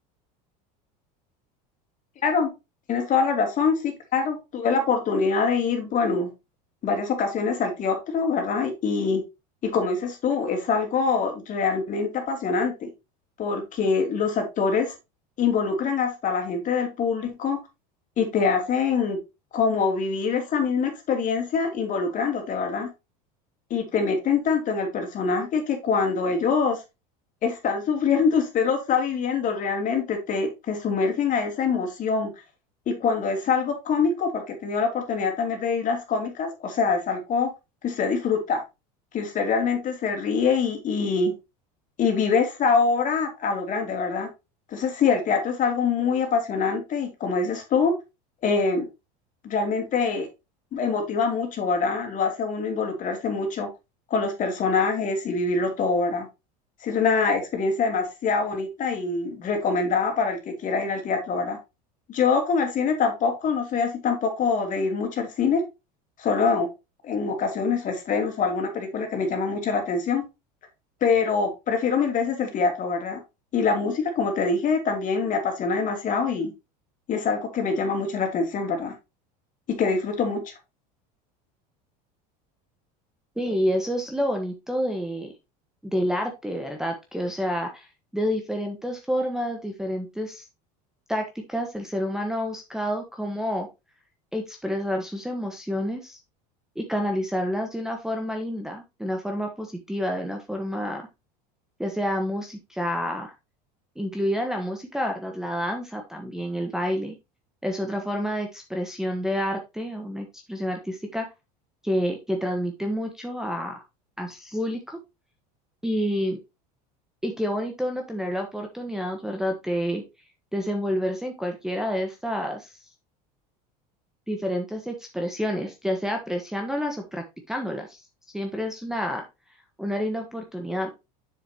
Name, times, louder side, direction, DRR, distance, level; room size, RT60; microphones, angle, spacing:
voice 1, 2.2-2.5 2.9-6.3 6.8-9.2 9.6-12.9 13.4-14.9 15.4-17.6 18.2-19.2 19.5-22.9 23.7-26.8 27.4-32.3 32.9-37.5 37.8-38.6 39.1-41.3 42.0-44.3 44.7-47.9 48.4-48.9 49.4-50.3 50.7-53.7 54.1-56.3 56.8-61.6 62.1-65.6 66.2-66.7 67.0-70.2 71.0-73.2 73.5-76.5 77.1-78.9 79.7-80.5, left 5 dB, 40° left, 5 dB, 2.7 m, -24 dB
voice 2, 83.4-85.3 85.8-87.9 88.1-90.4 91.1-93.7 94.3-96.2 96.8-101.1 101.8-103.3 104.0-107.2 107.6-111.3 111.8-113.8 114.2-115.0 115.8-116.4 117.2-120.0 120.5-122.7 124.3-128.0 128.3-129.3 129.8-130.9, equal, ahead, 1 dB, 1.2 m, -29 dB
7.3 x 6.7 x 2.9 m, 0.24 s
supercardioid pair, 120°, 20 cm